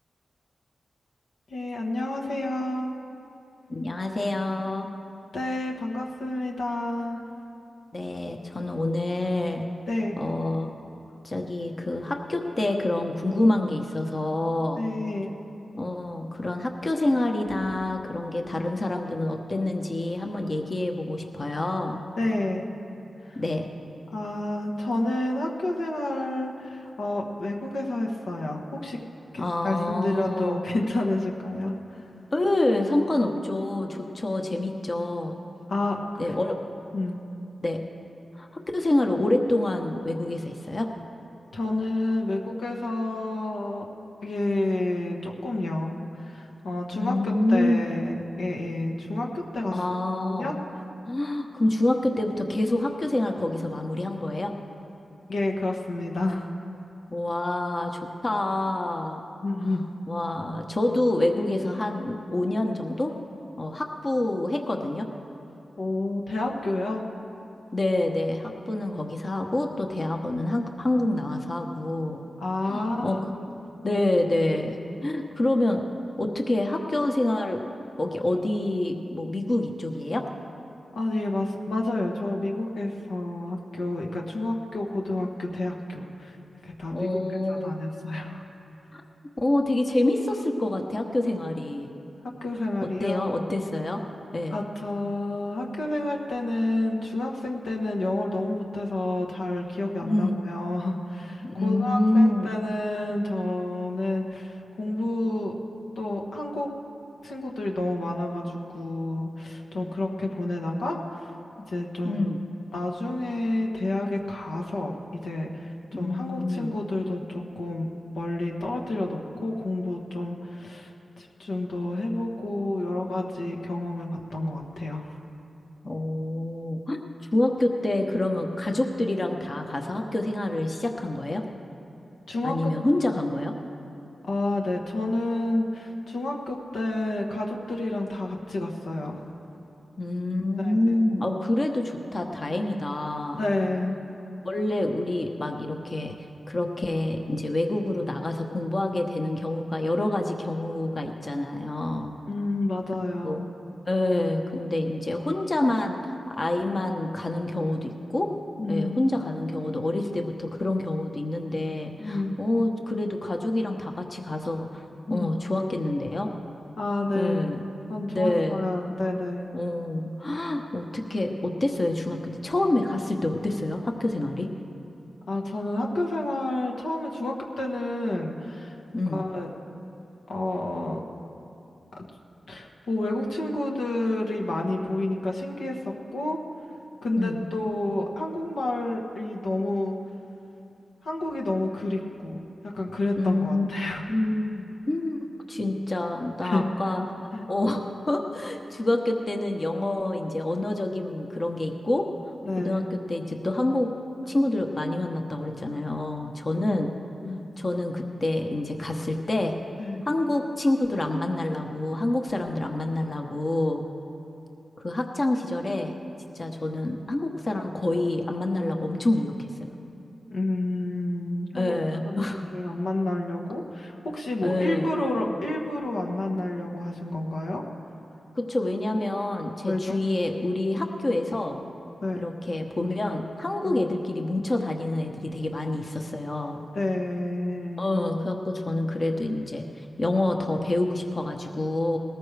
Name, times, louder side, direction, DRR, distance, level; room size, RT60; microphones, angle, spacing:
voice 1, 1.5-2.9 5.3-7.2 9.9-10.3 14.8-15.3 22.2-22.7 23.2-23.4 24.1-29.0 29.3-32.1 35.7-36.3 36.9-37.2 41.5-43.8 44.2-49.9 50.3-50.6 55.3-56.5 59.4-59.8 65.8-67.0 72.4-73.5 73.8-74.0 80.9-86.4 86.6-87.2 87.5-88.4 92.4-93.2 94.5-105.5 106.0-106.7 107.2-111.3 111.7-112.2 112.7-125.1 132.3-132.7 134.3-139.2 140.6-141.1 143.4-144.0 152.3-153.4 158.6-159.2 162.0-162.4 165.1-165.3 166.8-167.4 167.9-169.4 175.3-178.8 179.1-179.5 180.3-181.0 182.5-186.4 187.0-190.0 191.0-194.0 196.4-196.7 197.3-197.4 202.4-202.8 206.5-206.8 207.2-207.4 209.8-210.1 220.3-221.8 222.0-222.3 222.5-227.6 229.6-230.0 232.0-232.3 233.6-233.8 236.7-237.9, left 2 dB, 85° left, 0 dB, 1.2 m, -29 dB
voice 2, 3.7-4.9 7.9-9.7 10.2-10.7 11.2-14.8 15.7-22.0 23.4-23.7 29.4-30.6 32.3-35.4 36.2-36.6 37.6-37.8 38.4-40.9 46.9-47.9 49.7-50.5 51.1-54.5 57.1-59.3 60.1-63.1 63.6-65.1 67.7-72.2 72.7-73.2 73.8-75.8 76.2-77.6 78.0-80.3 86.9-87.8 88.9-89.0 89.4-91.9 92.8-94.0 94.3-94.6 100.1-100.4 101.4-102.5 112.0-112.4 115.9-116.7 125.8-127.0 127.3-131.4 132.4-133.5 140.0-143.4 144.4-146.1 146.5-152.1 153.2-153.4 153.9-158.3 158.7-164.8 165.1-166.3 167.1-167.6 168.1-168.7 169.5-174.5 178.9-179.2 187.2-187.4 193.2-193.6 194.1-195.2 195.5-197.0 197.5-202.1 202.6-203.9 204.3-206.9 207.6-209.5 210.1-213.8 214.8-215.9 216.3-219.3 221.5-222.5 224.4-224.9 228.3-231.6 232.2-236.6 237.8-242.0, left 2 dB, 45° left, 3 dB, 1.0 m, -27 dB
20.0 x 13.5 x 3.3 m, 2.8 s
cardioid pair, 50°, 0 cm